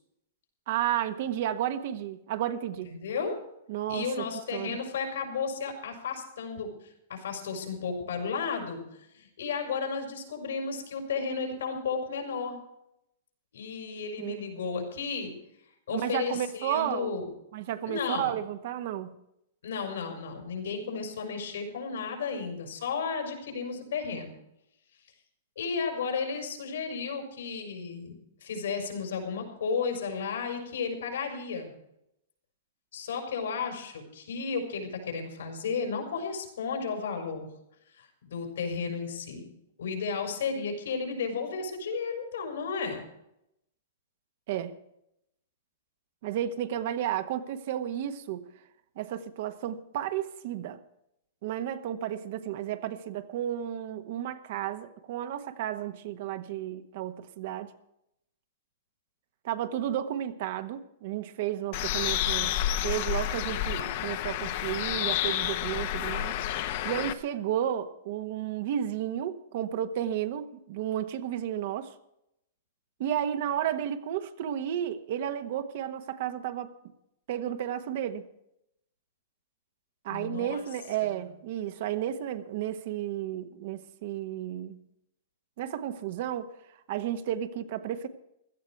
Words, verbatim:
Ah, entendi. Agora entendi. Agora entendi. entendeu? E o Nossa, que nosso terreno história. foi acabou se afastando, afastou-se um pouco para o lado, e agora nós descobrimos que o terreno ele está um pouco menor. E ele me ligou aqui Mas já começou? oferecendo. Mas já começou a Não, levantar? Não. não, não, não. Ninguém começou a mexer com nada ainda, só adquirimos o terreno. E agora ele sugeriu que fizéssemos alguma coisa lá e que ele pagaria. Só que eu acho que o que ele está querendo fazer não corresponde ao valor do terreno em si. O ideal seria que ele me devolvesse o dinheiro, então, não é? É. Mas aí tu tem que avaliar. Aconteceu isso, essa situação parecida, mas não é tão parecida assim, mas é parecida com uma casa, com a nossa casa antiga lá de, da outra cidade. Tava tudo documentado. A gente fez o nosso documento, fez logo que a gente começou a construir, já fez o documento e tudo mais. E aí chegou um vizinho, comprou o terreno de um antigo vizinho nosso. E aí, na hora dele construir, ele alegou que a nossa casa estava pegando um pedaço dele. Aí nesse, ne- Nossa. é, isso, aí nesse, ne- nesse, nesse, nessa confusão, a gente teve que ir para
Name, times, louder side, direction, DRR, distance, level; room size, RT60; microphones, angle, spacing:
voice 1, 0.7-2.9 3.7-4.8 14.2-14.4 14.7-14.8 15.9-17.1 17.5-19.1 44.5-44.8 46.2-48.5 49.0-50.8 51.4-57.7 59.4-71.9 73.0-76.7 77.3-78.3 80.0-84.8 85.6-86.5 86.9-88.1, right 11 dB, 50° right, 10 dB, 1.3 m, -32 dB
voice 2, 2.8-3.3 3.9-6.7 7.1-8.8 9.1-12.6 13.5-15.3 15.9-17.3 17.9-18.3 19.6-24.4 25.6-31.7 32.9-37.5 38.0-39.5 39.8-43.0 80.1-80.6 81.0-81.2, left 5 dB, 85° left, 3 dB, 5.3 m, -33 dB
Bird, 61.7-67.1, left 12 dB, 45° left, 1.0 m, -30 dB
16.5 x 13.0 x 4.7 m, 0.80 s
hypercardioid pair, 160°, 0 cm